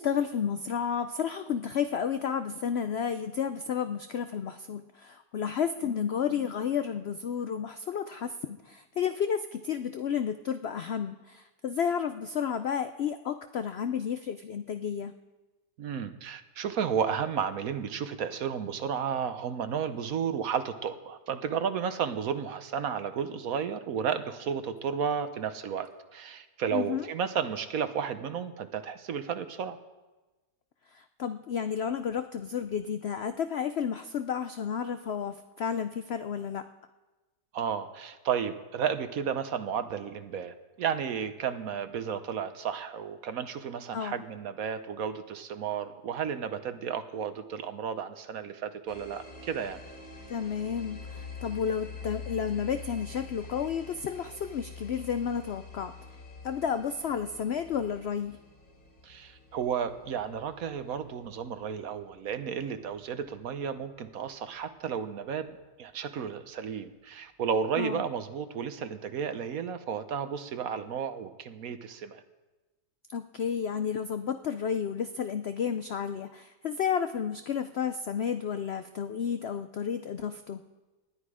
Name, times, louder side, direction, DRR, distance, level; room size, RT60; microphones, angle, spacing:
voice 1, 0.0-15.1 26.7-27.1 30.9-36.6 43.9-44.1 50.3-55.9 56.4-58.4 67.8-68.0 73.1-80.6, left 7 dB, 75° left, 10 dB, 0.5 m, -31 dB
voice 2, 15.8-29.8 37.5-49.8 59.0-72.2, right 7 dB, 65° right, 10 dB, 1.2 m, -33 dB
sound 1, 48.9-64.3, left 5 dB, 45° left, 2.6 m, -46 dB
19.5 x 11.5 x 4.9 m, 1.2 s
omnidirectional pair, 1.7 m